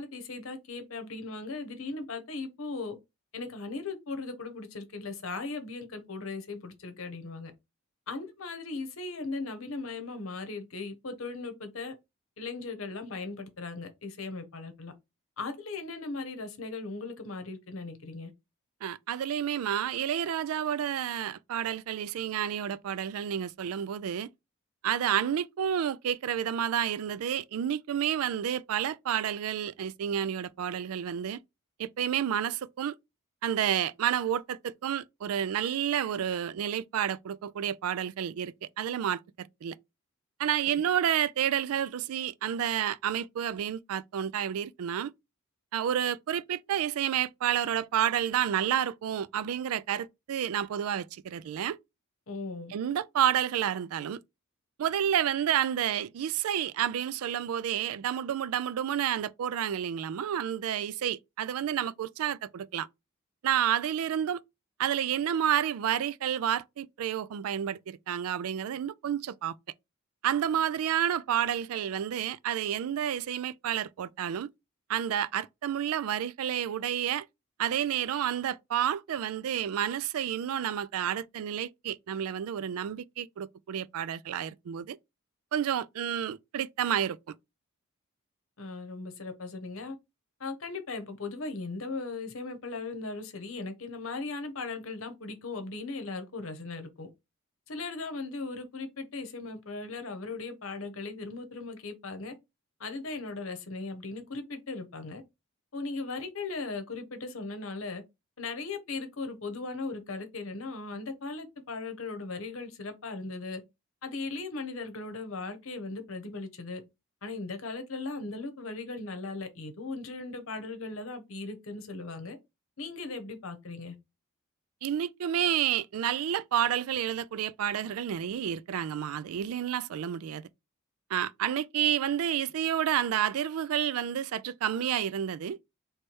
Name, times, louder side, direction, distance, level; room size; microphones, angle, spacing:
voice 1, 0.0-3.0 3.3-7.5 8.1-11.9 12.4-14.9 15.4-18.3 52.3-52.7 88.6-89.9 90.4-97.1 97.7-102.3 102.8-105.2 105.7-108.0 108.4-113.6 114.0-116.8 117.2-122.4 122.8-124.0, left 3 dB, 70° left, 0.9 m, -38 dB
voice 2, 18.8-24.3 24.8-31.4 31.8-33.0 33.4-39.8 40.4-45.1 45.7-51.8 52.7-54.2 54.8-62.9 63.4-64.4 64.8-69.5 70.2-74.5 74.9-77.3 77.6-85.0 85.5-87.3 124.8-130.4 131.1-135.6, right 9 dB, 85° right, 0.3 m, -30 dB
3.2 x 3.2 x 4.4 m
head